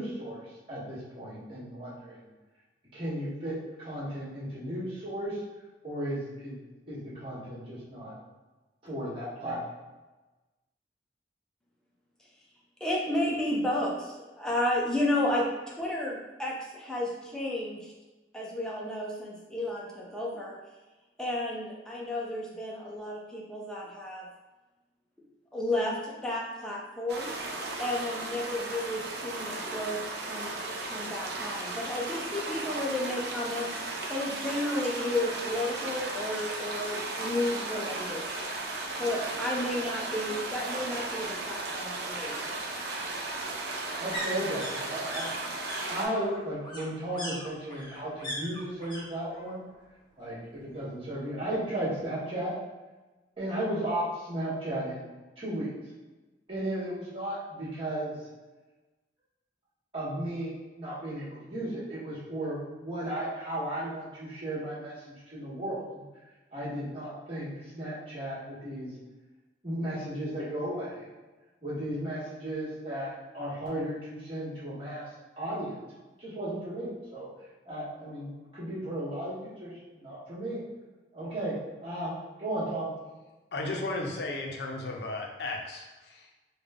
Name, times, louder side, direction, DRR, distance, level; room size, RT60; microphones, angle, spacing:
voice 1, 0.0-2.3 2.9-5.4 5.8-6.6 6.9-8.1 8.8-9.8 44.0-45.3 45.9-49.6 50.2-52.5 53.4-55.1 55.4-55.7 56.5-58.1 59.9-66.0 66.5-68.9 69.6-71.0 71.6-75.1 75.4-75.7 76.2-77.3 77.6-80.6 81.1-82.1 82.4-82.9, right 1 dB, 30° right, -11 dB, 1.5 m, -35 dB
voice 2, 12.8-17.9 18.3-20.5 21.2-24.3 25.5-27.3 27.8-33.7 34.1-38.2 38.9-42.3, left 1 dB, 5° left, -4 dB, 0.5 m, -32 dB
sound 1, 27.1-46.0, right 2 dB, 60° right, 0.5 m, -35 dB
sound 2, 38.7-38.8 38.9-39.9 41.2-49.0 49.3-49.9 50.1-51.2 51.5-51.6, equal, 25° left, 1.0 m, -42 dB
voice 3, 83.5-86.3, left 2 dB, 70° left, 1 dB, 0.6 m, -35 dB
3.5 x 2.3 x 3.6 m, 1.2 s
head